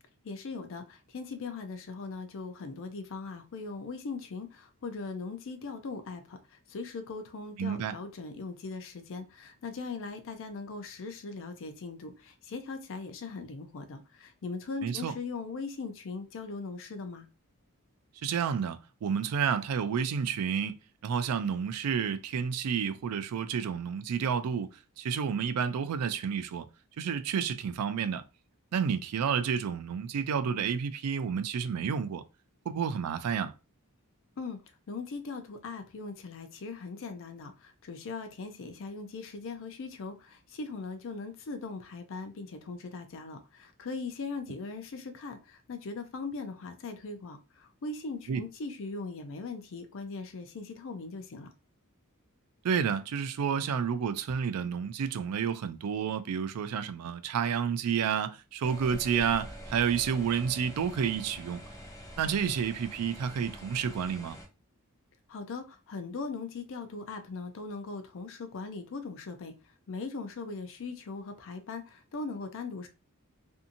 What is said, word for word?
也是有的。天气变化的时候呢，就很多地方啊会用微信群或者农机调动 A P P，随时沟通调明白。调整用机的时间。那这样一来，大家能够实时了解进度，协调起来也是很灵活的。你们村没错，平时用微信群交流农事的吗？是这样的，我们村啊，它有微信群，然后像农事、天气，或者说这种农机调度，其实我们一般都会在群里说，就是确实挺方便的。那你提到的这种农机调度的 A P P，我们其实没用过，会不会很麻烦呀？嗯，农机调度 App 用起来其实很简单的，只需要填写一下用机时间和需求，系统呢就能自动排班，并且通知大家了。可以先让几个人试试看，那觉得方便的话再推广。微信群继续用也没问题，关键是信息透明就行了。对的，就是说，像如果村里的农机种类有很多，比如说像什么插秧机啊、收割机啊，还有一些无人机都可以一起用。那这些 A P P 它可以同时管理吗？好的，很多农机调度 App 呢都能够同时管理多种设备，每种设备的需求和排班都能够单独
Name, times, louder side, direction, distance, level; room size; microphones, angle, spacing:
voice 1, 0.2-17.3 34.4-34.6 34.9-51.5 65.3-72.9, left 4 dB, 60° left, 0.4 m, -40 dB
voice 2, 7.6-8.0 14.8-15.1 18.2-26.7 27.0-28.2 28.7-32.2 32.7-33.5 48.3-48.4 52.6-61.6 62.2-64.4, right 7 dB, 85° right, 0.4 m, -30 dB
sound 1, 58.6-64.5, equal, 15° left, 0.6 m, -46 dB
2.6 x 2.6 x 2.5 m
head